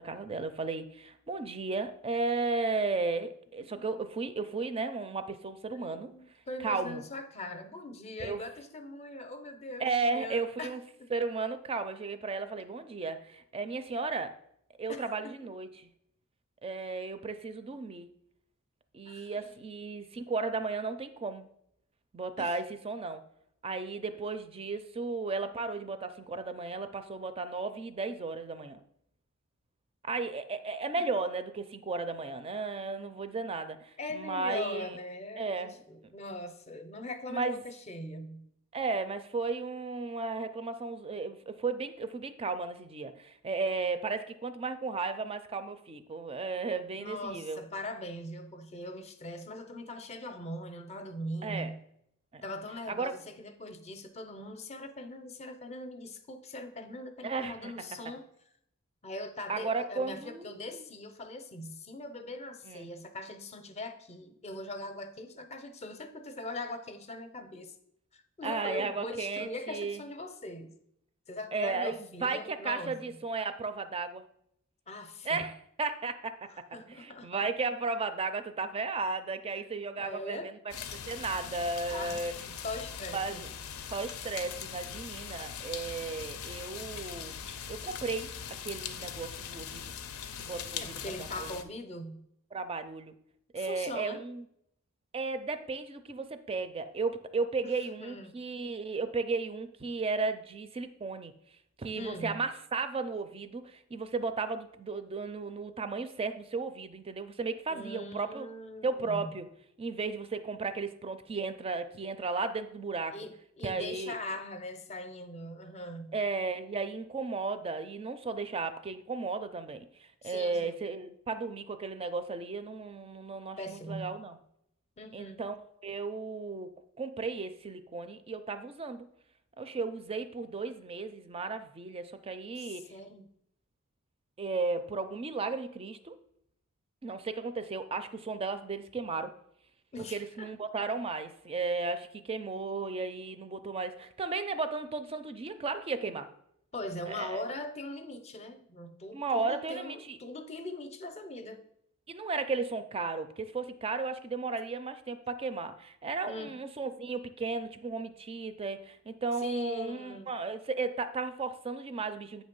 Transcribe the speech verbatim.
casa dela. Eu falei, bom dia. é, Só que eu, eu fui, eu fui, né, uma pessoa, um ser humano, Tô imaginando calmo. sua cara. Bom dia, Eu, igual a testemunha. Oh, meu Deus, te é, eu amo. fui um ser humano calmo. Eu cheguei pra ela e falei, bom dia. É, minha senhora, eu trabalho de noite. É, eu preciso dormir. E, assim, e cinco horas da manhã não tem como botar esse som, não. Aí depois disso, ela parou de botar cinco horas da manhã, ela passou a botar nove e dez horas da manhã. Aí é, é- é melhor, né, do que cinco horas da manhã, né? Eu não vou dizer nada. É melhor, Mas né? é, Nossa, não reclama de boca mas cheia. é, mas foi uma reclamação. eh, Foi bem, eu fui bem calma nesse dia. É, é, parece que quanto mais com raiva, mais calma eu fico. É, bem nesse Nossa, nível. parabéns, viu? Porque eu me estresso, mas eu também tava cheia de hormônio, não tava dormindo. É. É. Tava tão nervosa. Eu sei Agora, que depois disso, todo mundo, senhora Fernanda, senhora Fernanda, me desculpe, senhora Fernanda, tá incomodando o som. Aí eu, tá, de- agora eu- minha filha, porque eu quando. desci, eu falei assim: se meu bebê nascer e Hum. essa caixa de som estiver aqui, eu vou jogar água quente na caixa de som. Eu sempre tenho esse negócio de água quente na minha cabeça. Não, Ai, eu água vou destruir a caixa de som de quente. vocês. Vocês acusaram É, meu vai que filho. a caixa de Nossa. som é a prova d'água. Aff. Vai que a prova d'água tu tá ferrada, que aí você joga água fervendo não É? vai acontecer nada. Aff, só Mas estresse. só estresse, mas menina, é, eu, eu comprei aquele negócio de ouvido, que bota no ouvido pra Aquele tapa tampar, ouvido pra barulho. É, é funciona. um É, depende do que você pega. Eu, eu peguei um Hum, que eu peguei um que era de silicone, que você hum. amassava no ouvido e você botava do- do- do- no, no tamanho certo do seu ouvido, entendeu? Você meio que fazia o próprio teu próprio, Hum. em vez de você comprar aqueles prontos que entra que entra lá dentro do buraco, E, que e deixa aí ar, né, saindo. Aham. é, e aí incomoda, e não só deixar, porque incomoda também. Sim, É, sim. cê, pra dormir com aquele negócio ali, eu não, não, não, não acho muito Péssimo. legal, não. Uhum. Então eu comprei esse silicone e eu tava usando. Oxe, eu usei por dois meses, maravilha. Só que aí, Sério. é, por algum milagre de Cristo, não sei o que aconteceu. Acho que o som delas, deles queimaram. Porque eles não botaram mais. É, acho que queimou e aí não botou mais. Também, né? Botando todo santo dia, claro que ia queimar. Pois é, uma hora tem um limite, né? Tudo, Uma hora tudo tem um tem um, limite. tudo tem limite nessa vida. E não era aquele som caro, porque se fosse caro, eu acho que demoraria mais tempo para queimar. Era um, um Hum. sonzinho pequeno, tipo um home theater. Então, Sim. uma- cê- eh, tá- tava forçando demais o bichinho.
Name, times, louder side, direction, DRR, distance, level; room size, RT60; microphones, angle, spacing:
voice 1, 0.0-6.1 6.6-7.0 8.2-8.4 9.8-10.8 11.1-14.4 14.8-15.9 16.6-18.1 18.9-21.5 22.1-23.2 23.6-28.8 30.1-35.0 35.4-35.7 37.3-37.6 38.7-47.6 51.4-51.7 52.3-52.4 52.9-53.1 57.2-57.7 59.5-60.9 62.6-62.9 68.4-70.0 71.5-74.2 75.2-76.3 76.9-80.6 81.1-82.3 83.1-83.5 83.9-87.3 87.7-88.3 88.6-90.0 90.4-91.5 92.5-93.2 93.5-94.4 95.1-101.3 101.8-108.5 108.8-109.5 109.8-113.1 113.6-114.1 116.1-124.4 125.1-125.6 125.8-126.7 127.0-129.1 129.6-132.8 134.4-136.2 137.0-139.3 140.0-146.3 147.1-147.4 149.1-150.2 152.1-162.4, right 4 dB, 25° right, 10 dB, 0.4 m, -34 dB
voice 2, 5.7-10.8 14.9-15.3 19.1-19.5 22.4-22.6 34.0-38.5 46.9-51.8 52.4-58.2 59.0-67.7 68.1-70.8 71.3-73.2 74.9-75.5 76.5-77.5 80.0-80.5 81.9-83.5 90.8-92.3 93.6-94.2 97.6-98.4 101.9-102.5 107.7-109.4 113.1-116.2 120.2-120.8 123.6-124.2 125.0-125.4 132.6-133.3 139.9-140.5 146.1-146.2 146.7-151.6 156.3-156.6 159.4-160.3, left 1 dB, 30° left, 8 dB, 0.6 m, -41 dB
sound 1, 80.7-91.6, left 7 dB, 90° left, 0.5 m, -41 dB
8.2 x 3.2 x 5.2 m, 0.72 s
head